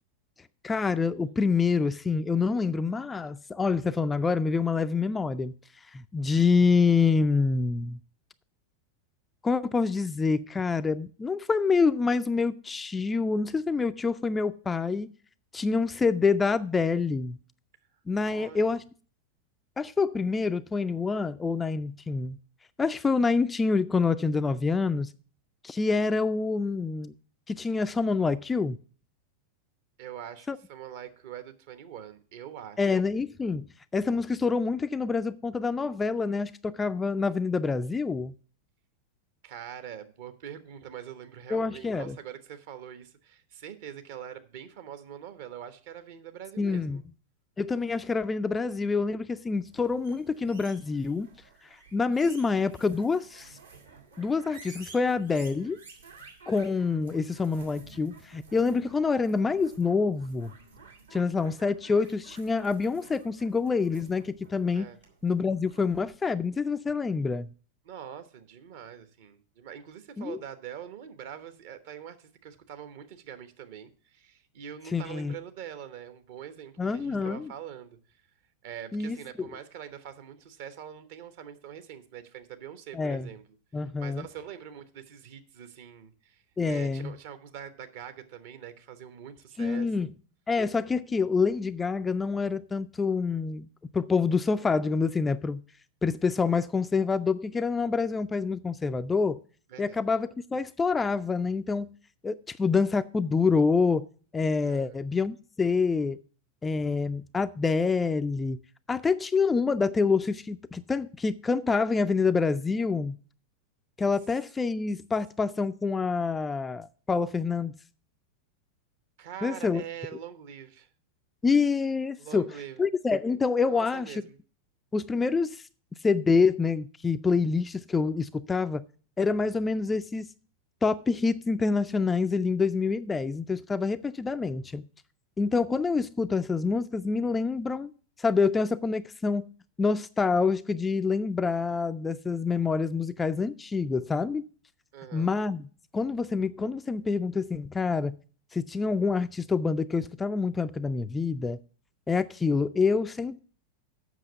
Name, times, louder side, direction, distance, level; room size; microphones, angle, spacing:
voice 1, 0.6-5.5 5.9-8.0 9.4-15.1 15.5-17.4 18.1-18.8 19.8-22.4 22.8-25.1 25.6-27.1 27.5-28.8 30.5-30.6 32.8-33.7 33.9-38.3 41.5-42.2 46.6-47.0 47.6-51.3 51.9-53.6 54.2-55.8 56.5-60.5 61.1-64.9 65.2-67.5 70.2-70.4 74.9-75.3 76.8-77.5 78.9-79.5 82.9-83.3 83.7-84.3 86.6-87.1 89.6-90.1 90.5-93.7 93.9-95.6 96.0-99.4 99.8-101.9 102.2-104.1 104.3-106.2 106.6-108.6 108.9-113.2 114.0-117.7 119.4-119.8 121.4-122.5 122.8-124.1 124.9-125.6 126.0-128.8 129.2-130.3 130.8-134.8 135.4-137.9 138.2-139.5 139.8-144.4 145.1-145.7 145.9-148.2 148.5-151.6 152.1-153.4, left 4 dB, 15° left, 0.3 m, -26 dB
voice 2, 18.2-18.8 30.0-33.1 39.4-47.0 64.7-65.0 67.8-78.0 78.6-83.4 83.8-89.9 99.7-100.0 104.6-105.0 119.2-120.9 122.2-122.8 123.7-124.4 144.9-145.3, right 9 dB, 50° right, 1.0 m, -43 dB
sound 1, 49.6-66.1, right 4 dB, 75° right, 2.0 m, -53 dB
7.7 x 6.0 x 6.9 m
figure-of-eight pair, 90°, 0 cm